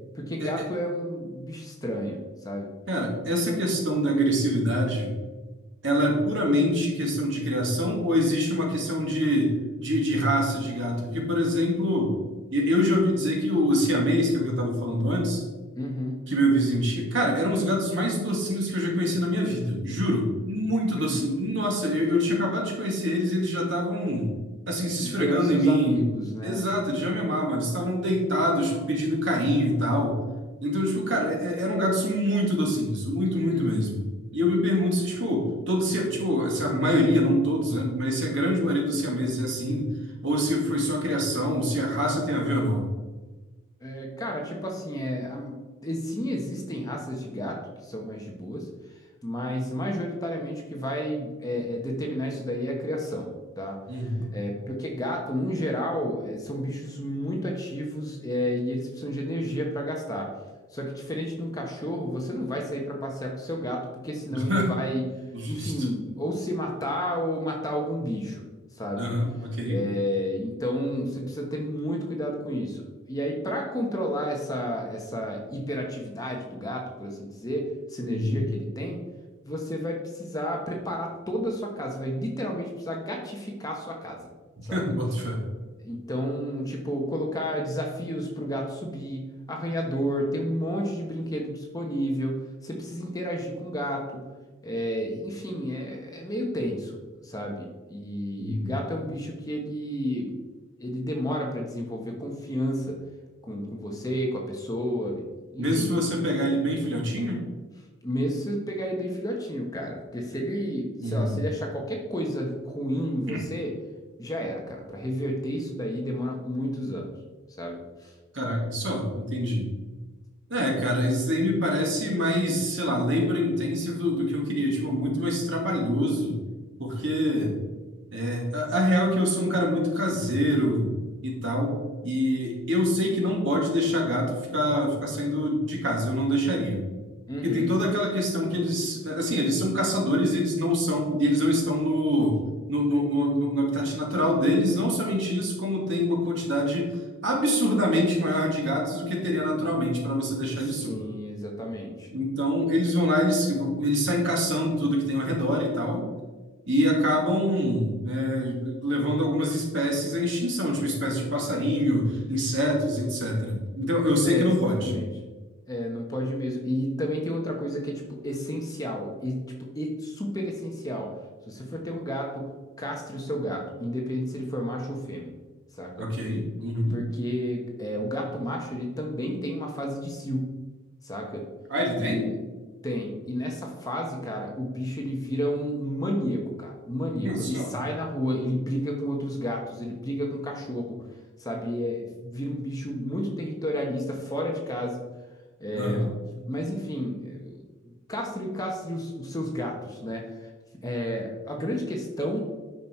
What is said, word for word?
Porque gato é um bicho estranho, sabe? Cara, essa questão da agressividade, ela é puramente questão de criação ou existe uma questão de, de, de raça de gato? Porque, por exemplo, e- eu já ouvi dizer que o siamês, que é o que eu estava falando antes, Uhum. que meu vizinho tinha, cara, eram os gatos mais docinhos que eu já conheci na minha vida. Juro, muito docinho. Nossa, eu, eu tinha acabado de conhecer eles e eles já estavam, assim, se Virando esfregando em seus mim. amigos, né? Exato, eles já me amavam. Eles estavam deitados, tipo, pedindo carinho e tal. Então, tipo, cara, é- é- eram gatos muito docinhos, muito, muito Uhum. mesmo. E eu me pergunto se, tipo, todos, se, tipo, se a maioria, não todos, né, mas se a grande maioria dos siameses é assim, ou se foi só a criação, ou se a raça tem a ver ou não. É, cara, tipo assim, é, a- e sim, existem raças de gato que são mais de boas, mas majoritariamente o que vai é, é, determinar isso daí é a criação, tá? Uhum. É, porque gato, no geral, é, são bichos muito ativos, é, e eles precisam de energia para gastar. Só que diferente de um cachorro, você não vai sair para passear com o seu gato, porque senão ele vai, Justo. enfim, ou se matar ou matar algum bicho, sabe? Aham, ok. É, então você precisa ter muito cuidado com isso. E aí, para controlar essa, essa hiperatividade do gato, por assim dizer, essa energia que ele tem, você vai precisar preparar toda a sua casa, vai literalmente precisar gatificar a sua casa, sabe? Boto fé. Então, tipo, colocar desafios para o gato subir, arranhador, tem um monte de brinquedo disponível, você precisa interagir com o gato, é, enfim, é, é meio tenso, sabe? E, e gato é um bicho que ele, ele demora para desenvolver confiança com, com você, com a pessoa, Mesmo se enfim. você pegar ele bem filhotinho? Mesmo se você pegar ele bem filhotinho, cara. Porque se ele, sei lá, se ele Uhum. achar qualquer coisa ruim em você, já era, cara. Pra reverter isso daí demora muitos anos, sabe? Caraca, só, entendi. É, cara, isso daí me parece mais, sei lá, labor intensive do, do que eu queria, tipo, muito mais trabalhoso, porque é, a, a real é que eu sou um cara muito caseiro e tal, e eu sei que não pode deixar gato ficar, ficar saindo de casa, eu não deixaria. Porque tem Uhum. toda aquela questão que eles, assim, eles são caçadores, eles não são, eles não estão no, no, no, no, no habitat natural deles, não somente isso, como tem uma quantidade absurdamente maior de gatos do que teria naturalmente para você deixar eles soltos. Sim, exatamente. Então, eles vão lá, eles, eles saem caçando tudo que tem ao redor e tal, e acabam é, levando algumas espécies à extinção, tipo espécies de passarinho, insetos, etcétera. Então, eu sei que É, não pode. exatamente. É, não pode mesmo. E também tem outra coisa que é, tipo, essencial. E, tipo, e super essencial. Se você for ter um gato, castre o seu gato, independente se ele for macho ou fêmea, saca? Ok. Uhum. Porque é, o gato macho, ele também tem uma fase de cio, saca? Ah, ele tem? E tem. E nessa fase, cara, o bicho ele vira um maníaco, cara. Um Olha maníaco. Ele só. sai na rua, ele briga com outros gatos, ele briga com cachorro, sabe? É, vira um bicho muito territorialista, fora de casa. É, Aham. mas enfim, é, castre, castre os, os seus gatos, né? É, a grande questão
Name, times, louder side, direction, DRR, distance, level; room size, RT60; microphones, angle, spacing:
voice 1, 0.1-2.7 15.8-16.3 20.9-21.3 25.0-26.7 33.5-33.9 43.8-48.7 49.2-53.3 53.6-53.8 54.0-60.3 60.7-65.0 65.5-68.4 68.7-69.1 69.7-72.8 73.1-79.0 79.5-84.3 84.7-84.9 85.8-89.2 89.5-94.2 94.6-100.3 100.8-102.9 103.4-105.3 105.5-105.9 108.0-113.7 114.2-117.1 117.6-118.1 137.3-137.7 150.6-152.1 164.2-164.5 164.8-165.1 165.7-171.1 171.5-175.3 175.7-175.9 176.9-180.5 181.0-181.4 182.0-182.4 182.8-191.0 191.4-195.0 195.6-196.1 196.5-200.5 200.8-202.4, equal, 15° left, 1 dB, 1.2 m, -31 dB
voice 2, 2.9-5.1 5.8-9.5 9.8-12.1 12.5-15.4 16.3-24.3 24.7-26.0 26.4-30.2 30.6-34.0 34.3-39.9 40.2-42.9 53.9-54.3 64.3-64.7 65.3-65.7 69.0-69.8 78.1-78.4 84.6-85.4 98.4-98.8 105.6-107.4 111.0-111.4 113.3-113.4 118.3-119.7 120.5-126.4 126.8-127.5 128.1-130.9 131.2-131.8 132.0-136.8 137.4-142.3 142.7-151.0 152.1-156.0 156.7-165.0 176.0-177.0 181.7-182.2 187.2-187.7 195.7-196.1, equal, 60° right, 0 dB, 2.3 m, -25 dB
9.5 x 6.0 x 4.5 m, 1.2 s
head